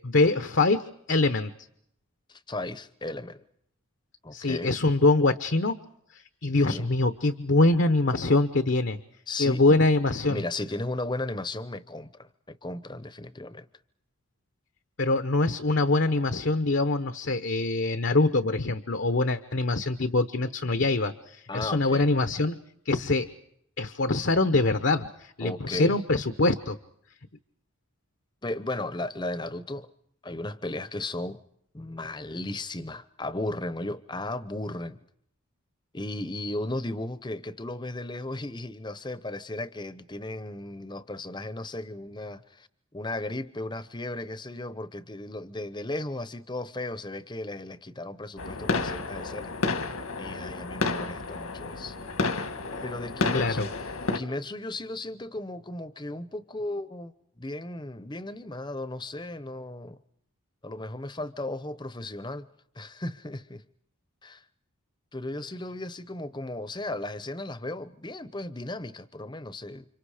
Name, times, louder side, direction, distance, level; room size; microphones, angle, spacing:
voice 1, 0.0-1.5 4.3-5.8 6.1-9.0 9.4-10.4 15.0-22.6 22.9-23.3 23.8-26.8 53.3-53.7, left 2 dB, 55° left, 0.9 m, -24 dB
voice 2, 2.3-3.4 4.2-4.8 6.6-6.9 9.3-9.8 10.3-13.7 21.5-22.1 25.4-26.0 28.4-29.9 30.2-31.4 31.7-35.0 35.9-42.7 42.9-49.5 50.2-52.0 52.8-53.7 54.1-60.0 60.6-62.5 62.8-63.6 64.2-64.4 65.1-69.9, left 2 dB, 20° left, 0.8 m, -35 dB
sound 1, 48.4-54.2, left 3 dB, 75° left, 1.7 m, -31 dB
29.5 x 26.5 x 5.0 m
head